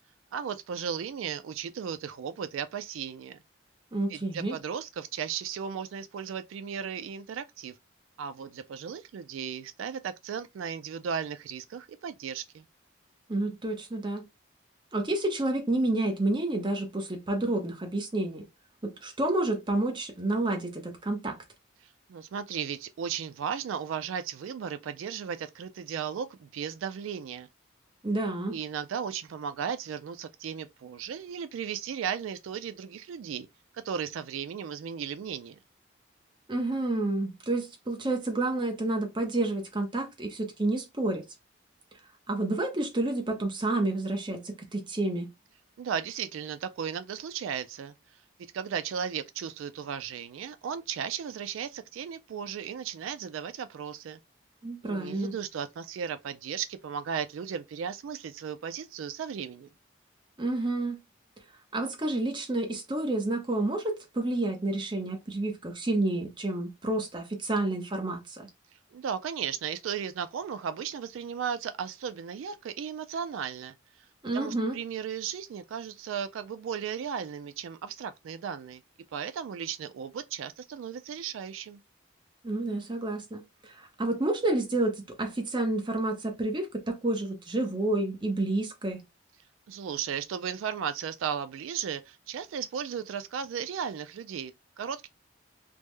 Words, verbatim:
А вот с пожилыми учитывают их опыт и опасения. Ведь для Окей. подростков чаще всего можно использовать примеры и интерактив, а вот для пожилых людей ставят акцент на индивидуальных рисках и поддержке. Ну, точно, да. А вот если человек не меняет мнение даже после подробных объяснений, вот что может помочь наладить этот контакт? Ну смотри, ведь очень важно уважать выбор и поддерживать открытый диалог без давления. Да, И иногда очень помогает вернуться к теме позже или привести реальные истории других людей, которые со временем изменили мнение. мгм. То есть, получается, главное, это надо поддерживать контакт и все-таки не спорить. А вот бывает ли, что люди потом сами возвращаются к этой теме? Да, действительно, такое иногда случается. Ведь когда человек чувствует уважение, он чаще возвращается к теме позже и начинает задавать вопросы. М, Имей в Правильно. виду, что атмосфера поддержки помогает людям переосмыслить свою позицию со временем. Мгм. А вот скажи, личная история знакомого может повлиять на решение о прививках сильнее, чем просто официальная информация? Да, конечно, истории знакомых обычно воспринимаются особенно ярко и эмоционально, потому что Мгм. примеры из жизни кажутся как бы более реальными, чем абстрактные данные, и поэтому личный опыт часто становится решающим. Ну да, согласна. А вот можно ли сделать эту официальную информацию о прививках такой же вот живой и близкой? Слушай, чтобы информация стала ближе, часто используют рассказы реальных людей, короткие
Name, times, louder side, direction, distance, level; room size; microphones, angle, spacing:
voice 1, 0.3-3.4 4.1-7.7 8.2-12.7 21.8-27.5 28.5-33.5 33.7-35.6 45.8-47.9 48.5-54.2 54.8-59.7 68.9-73.7 74.3-78.8 79.1-81.8 89.7-95.1, right 7 dB, 80° right, 0.3 m, -35 dB
voice 2, 3.9-4.6 13.3-14.2 14.9-18.4 18.8-21.4 28.0-28.6 36.5-41.2 42.3-45.3 54.6-55.3 60.4-61.0 61.7-68.5 74.2-74.8 82.4-89.0, right 2 dB, 25° right, 0.7 m, -29 dB
3.4 x 2.1 x 3.1 m
head